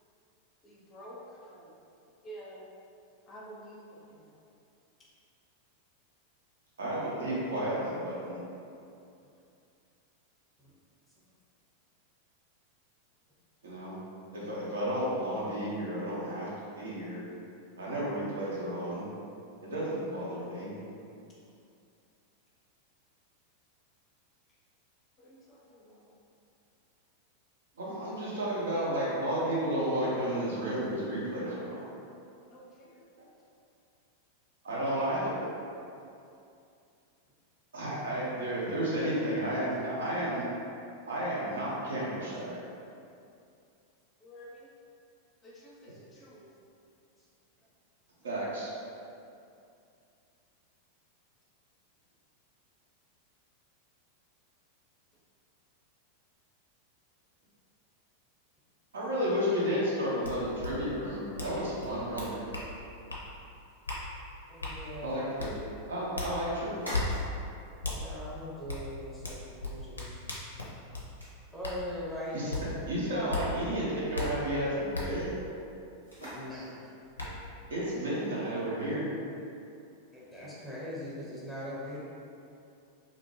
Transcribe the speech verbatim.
We broke, um, you know, I will mute mine now. I would leave quietly, but you know, if I if I don't wanna be here, I don't have to be here. I never replays are on. It doesn't bother me. What are you talking about? I'm I'm just talking about, like, a lot of people don't wanna come in this room 'cause replays are on. I don't care, bro. I don't either. I I there if there's anything I am I am I am not camera shy. You heard me? The truth is the truth. Facts. I really wish we did start with, like, a tribute room. That was fun earlier. I like Yeah. tribute. I I like tribute. Yeah, I'm gonna do it when we start doing pictures. Or really You, writing. s- you sound like Ian thinking about me after bed. It's midnight over here. That's crazy because it's not over here.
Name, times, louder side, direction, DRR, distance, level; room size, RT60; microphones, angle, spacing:
voice 1, 0.6-1.8 2.2-2.6 3.3-4.4 5.0-5.1 25.2-26.1 32.5-33.1 40.0-40.2 44.2-44.7 45.4-46.5, right 1 dB, 25° left, -6 dB, 0.5 m, -50 dB
voice 2, 6.8-8.4 13.6-13.9 14.3-17.2 17.8-19.1 19.6-20.8 27.8-31.8 34.6-35.5 37.7-40.5 41.1-42.6 48.2-48.7 58.9-62.4 65.0-65.5 65.9-67.0 72.3-72.5 72.9-75.4 77.7-79.1, equal, 65° right, -7 dB, 0.7 m, -32 dB
sound 1, 60.2-60.3 60.6-60.7 61.4-61.5 61.8-62.7 63.1-63.2 63.9-64.0 64.6-64.7 65.4-65.5 66.1-66.3 66.9-67.1 67.8-68.0 68.7-68.8 69.2-71.1 71.6-71.8 72.5-72.6 73.3-73.4 74.1-74.3 74.9-75.0 76.5-76.6 77.2-77.3, left 3 dB, 80° left, 0.4 m, -35 dB
Fall on the floor, 62.9-80.2, equal, 90° right, 1.0 m, -51 dB
voice 3, 64.5-65.3 67.9-70.2 71.5-72.6 76.3-76.8 80.1-82.0, left 1 dB, 5° right, -9 dB, 0.8 m, -40 dB
2.5 x 2.1 x 3.0 m, 2.6 s
figure-of-eight pair, 90°, 0 cm